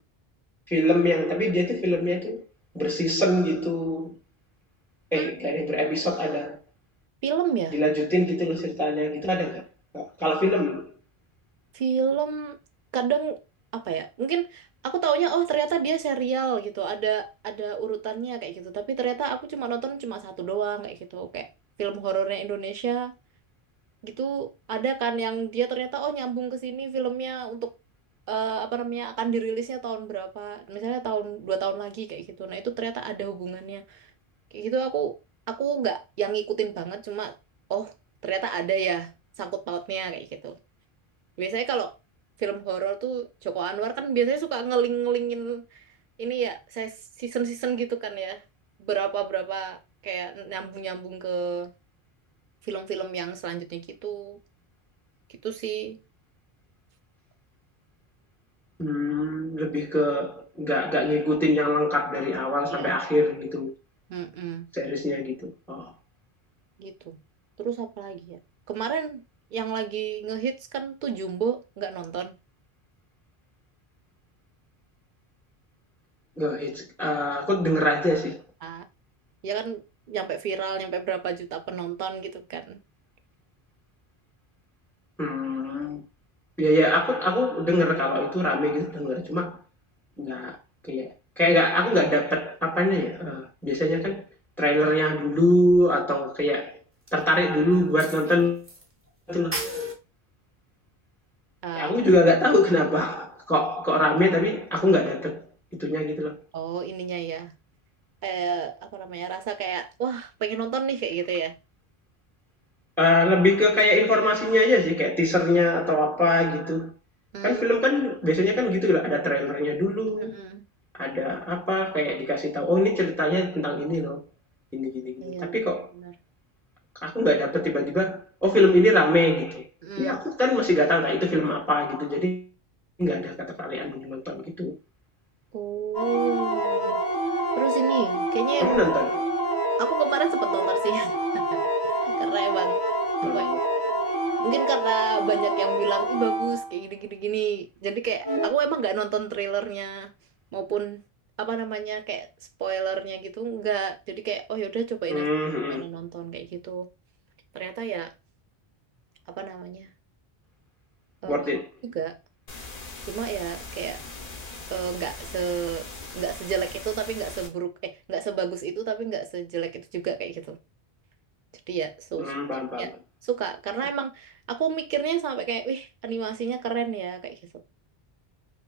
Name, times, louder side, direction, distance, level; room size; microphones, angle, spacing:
voice 1, 0.7-2.4 2.7-4.1 5.1-6.6 7.7-9.6 9.9-10.8 58.8-63.7 64.7-65.9 76.4-78.4 85.2-86.0 86.6-89.6 90.2-90.6 90.9-91.1 91.4-94.2 94.6-96.8 97.1-98.7 99.3-99.6 101.7-105.4 105.8-106.4 113.0-116.9 117.4-120.3 120.9-124.2 124.7-125.9 127.0-129.7 130.0-132.5 133.0-134.7 138.6-139.2 143.2-143.6 155.1-155.8 161.2-161.7 172.2-172.9, left 1 dB, ahead, 1.0 m, -23 dB
voice 2, 7.2-7.8 11.7-12.6 12.9-13.4 13.7-21.5 21.8-23.1 24.0-27.7 28.3-34.1 34.5-35.1 35.5-37.4 37.7-37.9 38.2-39.1 39.4-40.6 41.4-41.9 42.4-45.8 46.2-48.4 48.8-51.7 52.6-54.4 55.4-56.0 62.7-62.9 64.1-64.7 66.8-67.2 67.6-68.4 68.7-69.2 69.5-72.3 78.6-78.9 79.4-82.8 98.3-98.4 101.6-102.0 106.5-107.5 108.2-111.6 117.3-117.6 120.2-120.6 125.2-126.1 129.8-130.2 135.5-137.0 137.6-138.8 139.8-143.0 143.2-143.5 144.4-150.1 150.5-151.0 151.4-152.3 152.6-155.3 155.7-156.9 157.5-158.1 159.3-159.9 161.2-161.4 161.8-162.2 163.1-164.0 164.7-165.9 166.1-170.6 171.7-172.3 172.8-172.9 173.2-177.4, right 7 dB, 60° right, 0.6 m, -29 dB
sound 1, 97.1-97.2 98.0-98.8 99.1-99.2 99.5-99.9, equal, 15° right, 0.6 m, -32 dB
sound 2, 135.9-146.8 148.2-148.5, right 1 dB, 25° left, 1.0 m, -26 dB
sound 3, 162.5-167.5, left 3 dB, 45° left, 0.7 m, -40 dB
4.9 x 2.1 x 2.2 m
omnidirectional pair, 1.0 m